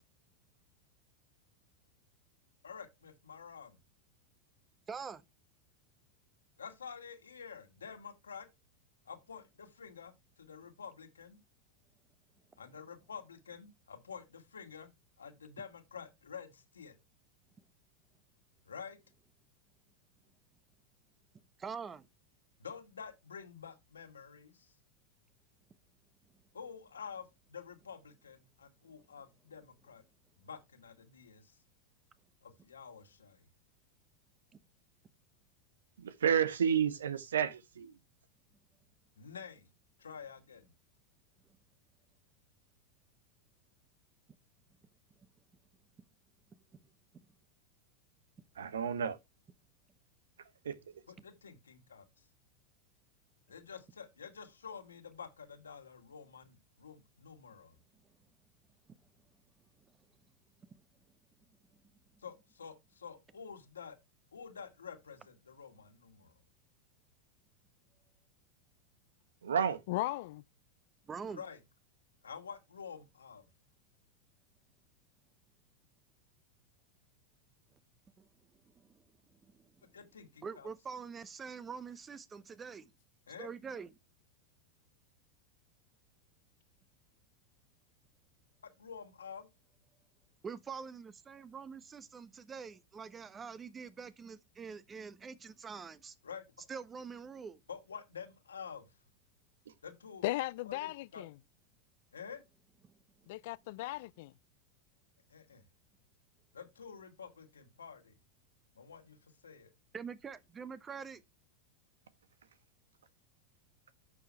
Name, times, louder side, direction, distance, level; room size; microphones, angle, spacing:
voice 1, 2.6-3.8 6.6-8.5 9.1-10.1 10.4-11.4 12.6-14.9 15.2-17.0 18.7-19.0 22.6-24.7 26.5-30.0 30.4-31.5 32.4-33.5 39.2-39.7 40.0-40.7 51.1-52.1 53.5-57.8 62.2-64.0 64.3-66.3 71.3-71.6 72.2-73.5 79.9-80.7 83.3-83.5 88.6-89.5 96.2-96.4 97.7-98.9 99.8-100.2 100.6-101.3 102.1-102.4 105.3-105.6 106.5-108.2 108.7-109.7, left 6 dB, 90° left, 2.4 m, -49 dB
voice 2, 4.9-5.2 21.6-22.0 60.7-60.8 71.1-71.4 78.2-78.3 78.9-79.0 79.4-79.9 80.4-82.9 83.4-83.9 90.4-96.1 96.7-97.6 109.9-111.2, right 6 dB, 25° right, 1.2 m, -45 dB
voice 3, 36.0-38.0 48.5-49.2 50.6-50.9 69.4-69.8 99.7-99.8, right 8 dB, 80° right, 1.3 m, -31 dB
voice 4, 69.9-70.4 100.2-101.3 103.3-104.3, left 19 dB, 65° left, 0.4 m, -36 dB
11.0 x 6.9 x 3.2 m
hypercardioid pair, 95°, 0 cm